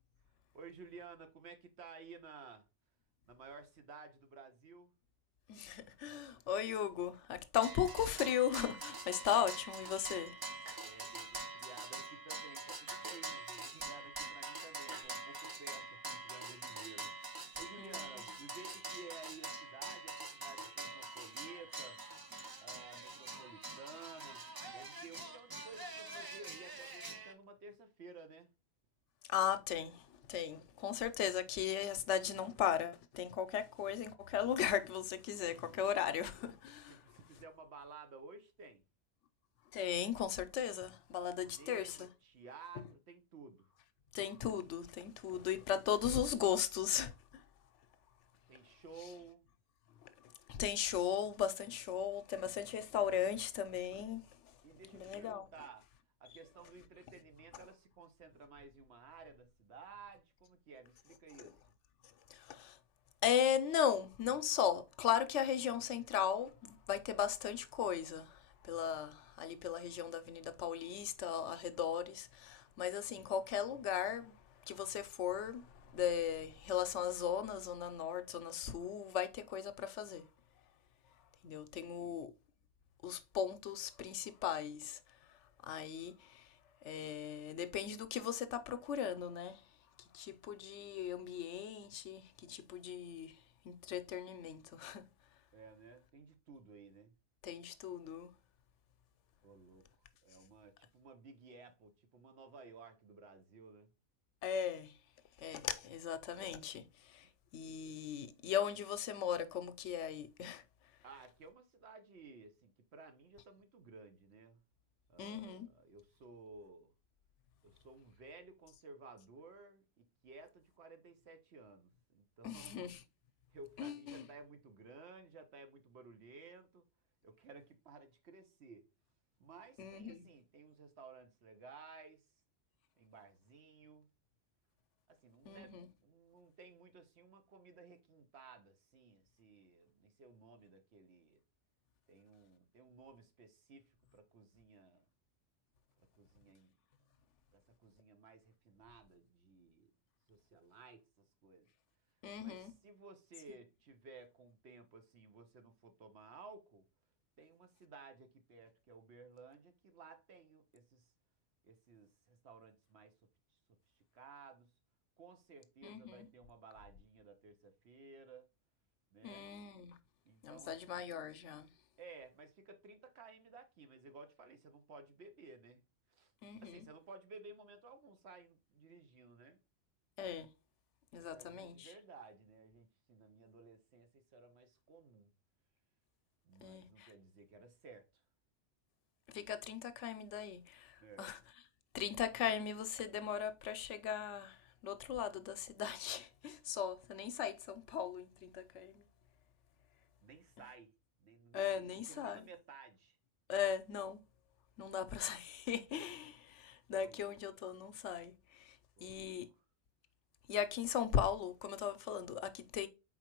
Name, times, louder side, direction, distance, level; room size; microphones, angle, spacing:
voice 1, 0.5-2.7 3.3-4.9 10.8-17.1 17.5-22.0 22.6-28.5 36.9-38.8 41.4-43.8 48.5-49.4 54.6-55.9 56.2-61.6 81.5-82.2 95.5-97.2 99.4-99.8 100.2-103.9 111.0-114.6 115.1-116.9 117.6-122.9 123.5-126.8 127.2-128.8 129.4-132.3 133.0-134.1 135.1-141.4 142.1-145.0 146.2-146.7 147.5-149.9 150.3-151.7 152.4-156.8 157.4-161.1 161.6-163.1 164.0-164.7 165.2-168.5 169.1-169.5 170.3-171.1 172.0-175.8 176.1-176.3 176.6-179.6 181.2-185.3 186.4-188.2 191.0-191.4 200.2-200.9 201.2-203.2 207.0-207.4 209.0-209.6, right 4 dB, 65° right, 1.0 m, -56 dB
voice 2, 5.5-10.4 17.8-18.2 29.3-37.0 39.7-42.1 42.8-42.9 44.1-47.4 50.0-54.5 54.9-55.5 61.4-61.5 62.3-62.8 63.2-80.3 81.4-82.3 83.0-85.0 85.6-86.6 86.8-89.7 90.1-93.4 93.6-95.1 97.4-98.3 104.4-105.0 105.4-110.6 115.2-115.7 122.4-123.0 123.8-124.2 129.8-130.2 135.5-135.9 152.2-152.7 165.8-166.3 169.2-170.0 170.4-171.7 176.4-176.9 180.2-180.5 181.1-181.9 186.6-187.1 189.3-191.4 191.9-199.0 201.5-202.5 203.5-204.2 204.8-209.5 210.5-212.9, left 9 dB, 80° left, 0.9 m, -37 dB
sound 1, 7.6-27.3, right 3 dB, 35° right, 0.3 m, -45 dB
sound 2, 10.6-11.2 12.9-13.2 14.9-15.0, right 3 dB, 85° right, 1.4 m, -54 dB
4.5 x 4.0 x 2.9 m
omnidirectional pair, 1.2 m